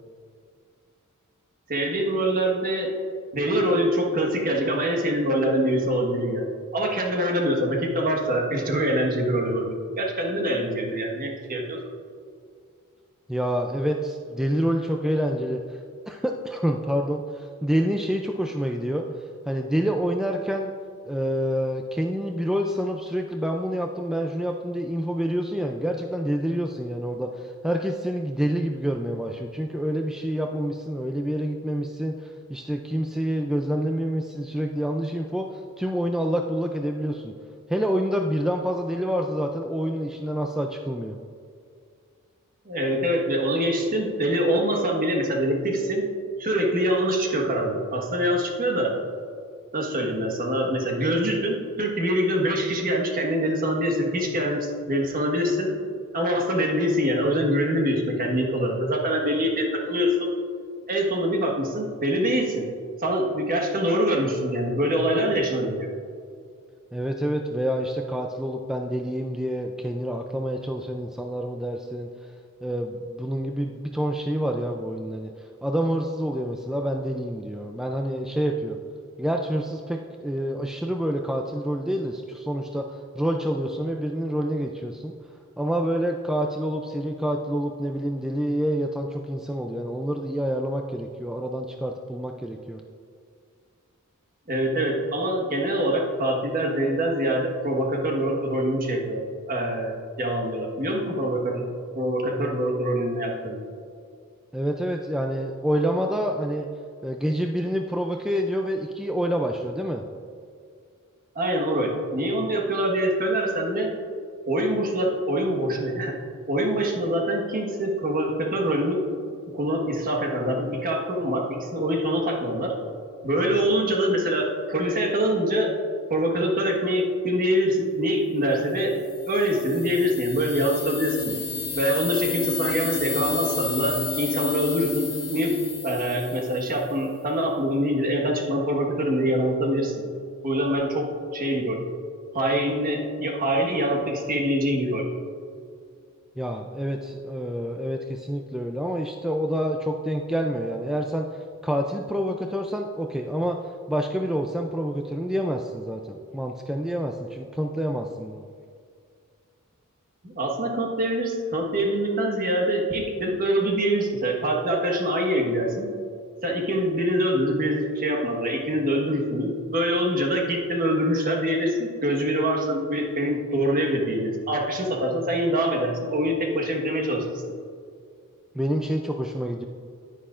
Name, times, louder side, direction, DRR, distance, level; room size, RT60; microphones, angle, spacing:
voice 1, 1.7-2.9 3.3-6.4 6.7-11.8 42.6-46.1 46.4-48.9 49.7-55.7 56.1-60.3 60.9-62.6 63.0-65.9 94.5-101.6 101.9-103.6 111.3-113.9 114.4-116.2 116.5-119.0 119.5-122.7 123.2-125.7 126.1-128.9 129.3-131.3 131.8-135.6 135.8-140.0 140.4-141.8 142.3-145.0 160.2-165.9 166.4-177.2, equal, 40° right, 0 dB, 1.4 m, -24 dB
voice 2, 13.3-15.8 16.1-20.7 21.0-37.3 37.7-41.2 66.9-72.3 72.6-78.8 79.2-85.1 85.6-92.8 104.5-106.7 107.0-110.0 146.4-158.5 178.5-179.7, equal, ahead, 2 dB, 0.3 m, -27 dB
sound 1, 129.0-136.9, left 4 dB, 15° left, 1.4 m, -32 dB
10.5 x 9.8 x 2.5 m, 2.3 s
head